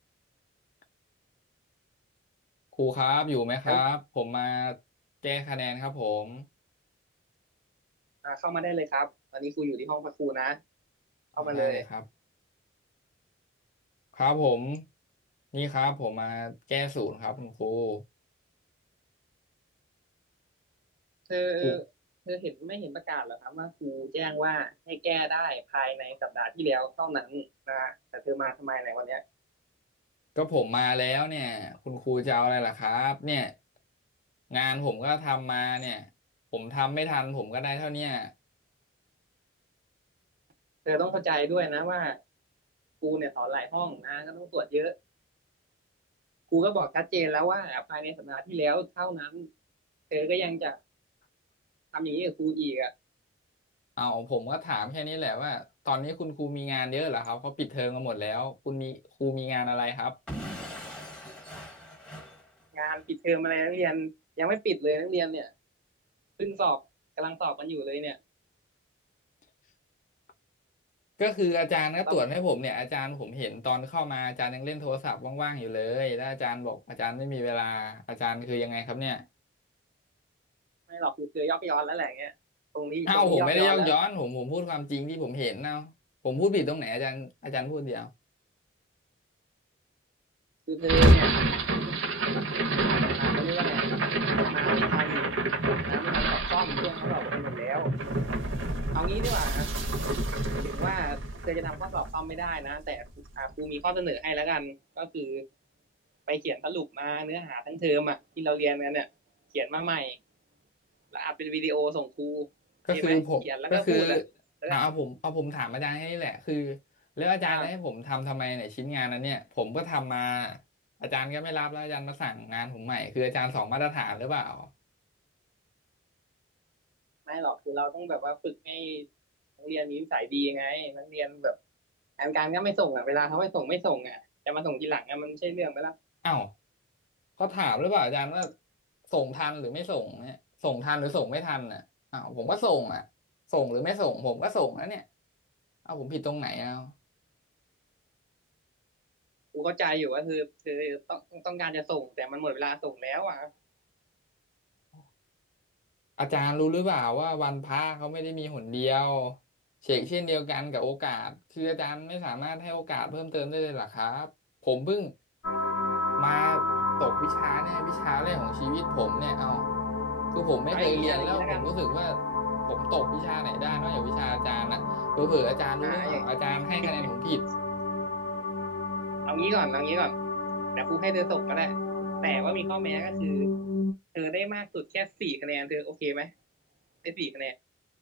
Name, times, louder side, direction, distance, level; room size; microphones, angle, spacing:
voice 1, 2.8-4.8 5.2-6.5 11.4-12.0 14.2-14.9 15.5-18.0 21.6-21.8 30.4-33.5 34.5-36.1 36.5-38.3 54.0-60.1 71.2-79.3 83.1-85.9 86.2-88.1 112.9-113.4 113.7-114.2 114.7-116.8 117.2-120.6 121.0-124.7 136.2-136.5 137.4-138.5 139.1-140.4 140.6-141.8 142.1-143.1 143.5-145.0 145.9-146.9 154.9-155.0 156.2-159.4 159.8-164.3 164.6-165.1 166.2-166.6 167.0-169.7 170.3-172.2 172.7-174.8 175.2-177.4, left 3 dB, 40° left, 0.5 m, -29 dB
voice 2, 8.2-9.1 9.3-10.6 11.4-11.8 21.3-21.8 22.3-28.0 28.3-29.2 40.9-42.2 43.0-44.9 46.5-49.5 50.1-50.8 51.9-52.9 62.7-64.1 64.4-65.5 66.4-66.8 67.2-68.2 72.1-72.2 80.9-82.3 82.7-83.9 90.7-91.4 93.2-93.8 94.5-95.2 95.9-97.9 98.9-99.7 100.6-101.2 101.5-103.0 103.4-105.4 106.3-109.1 109.5-110.2 111.1-112.5 112.9-113.2 113.4-114.2 114.6-114.8 117.4-117.7 127.3-129.0 129.6-131.5 132.2-135.9 149.5-153.5 170.7-171.8 175.8-176.2 177.0-177.1 179.3-180.1 180.8-181.7 182.2-183.5 184.1-186.3 187.0-187.5, right 3 dB, 45° right, 0.5 m, -30 dB
Explosion / Shatter, 60.3-63.0, equal, 5° left, 0.8 m, -41 dB
sound 1, 90.8-103.0, right 2 dB, 90° right, 0.7 m, -27 dB
sound 2, 165.4-183.9, left 3 dB, 90° left, 0.8 m, -31 dB
2.8 x 2.2 x 2.5 m
head